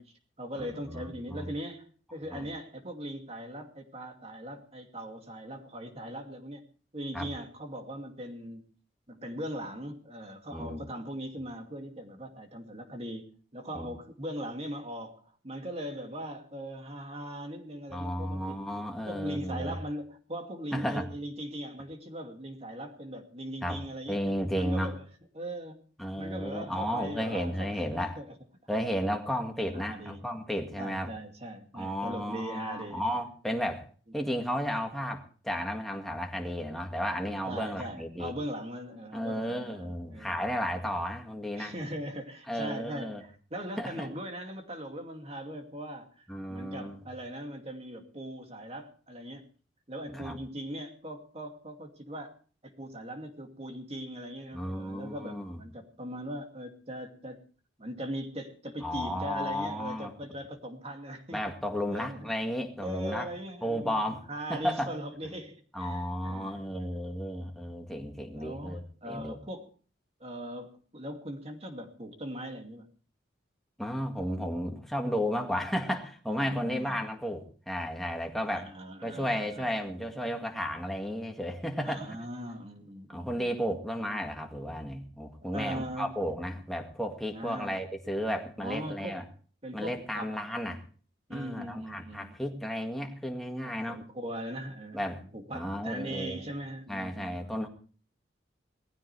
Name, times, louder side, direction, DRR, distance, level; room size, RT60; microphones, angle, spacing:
voice 1, 0.0-6.7 6.9-8.7 9.1-18.6 19.1-24.2 24.5-25.0 25.3-25.8 26.2-28.4 29.5-30.2 30.8-33.0 37.4-40.5 41.5-49.5 49.9-52.3 52.6-57.4 57.8-61.4 61.9-62.3 62.8-64.0 64.3-66.7 68.3-69.7 70.2-72.8 76.4-77.0 78.5-79.7 81.8-83.5 85.5-86.1 87.3-87.8 88.6-89.2 89.6-90.4 91.3-92.4 93.6-97.6, right 1 dB, 35° right, 4 dB, 2.4 m, -40 dB
voice 2, 0.6-1.5 2.3-2.5 7.1-7.3 10.5-10.8 13.7-13.9 17.9-19.8 20.7-21.1 23.6-23.8 24.1-25.0 26.0-28.2 28.7-31.1 31.8-33.8 34.1-38.3 39.1-41.7 42.5-43.2 43.8-44.1 46.3-47.0 50.1-50.4 54.5-55.6 58.8-60.1 61.3-63.3 63.6-64.9 65.7-69.4 73.8-78.7 79.0-82.2 83.1-89.2 89.7-90.8 91.3-94.0 94.9-95.2 95.5-96.4 96.9-97.7, equal, ahead, 2 dB, 2.0 m, -33 dB
19.5 x 15.0 x 3.4 m, 0.40 s
head